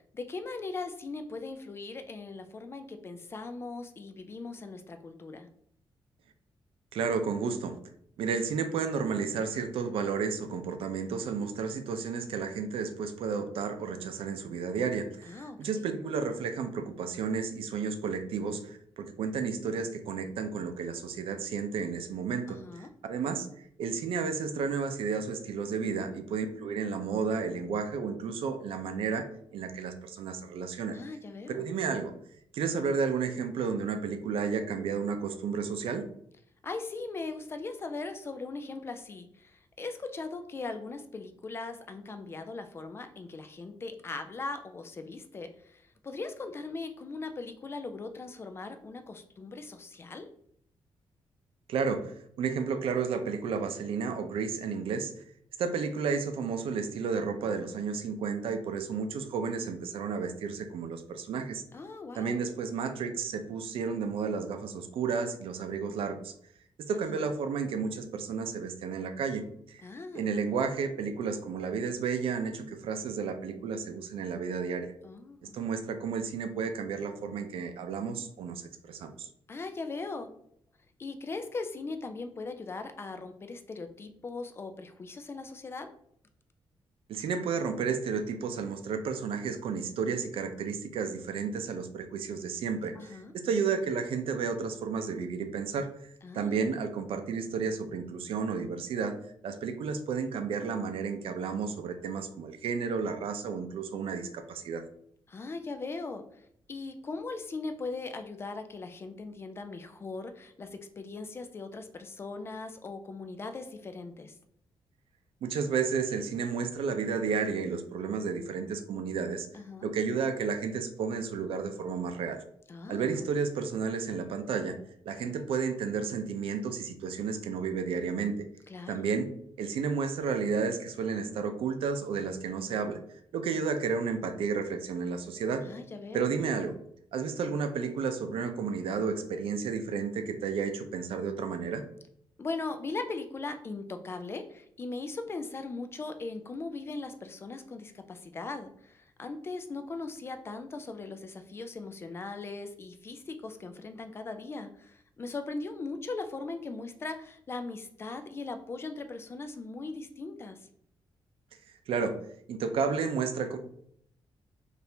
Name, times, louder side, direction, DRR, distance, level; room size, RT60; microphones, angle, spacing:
voice 1, 0.1-5.5 15.2-15.9 22.5-22.9 25.8-26.1 30.9-31.7 36.6-50.3 61.7-62.5 66.9-67.3 69.8-70.3 75.0-75.6 79.5-80.3 81.0-85.9 93.0-93.3 96.2-96.7 105.3-114.3 119.5-119.9 122.7-123.3 128.7-129.1 135.6-136.4 142.4-160.7, left 3 dB, 25° left, 8 dB, 0.3 m, -39 dB
voice 2, 6.9-7.7 8.2-29.3 29.5-31.0 31.5-32.1 32.5-36.0 51.7-55.1 55.6-61.6 62.2-66.3 66.8-69.8 70.1-74.9 75.5-79.3 87.1-95.9 96.3-99.1 99.4-104.8 115.4-119.5 119.8-122.4 122.9-124.8 125.0-128.3 128.9-129.3 129.6-133.0 133.3-135.6 136.1-136.8 137.1-141.8 161.9-162.2 162.5-163.6, right 5 dB, 80° right, 8 dB, 0.5 m, -32 dB
4.3 x 2.5 x 3.3 m, 0.68 s
wide cardioid pair, 170°, 9 cm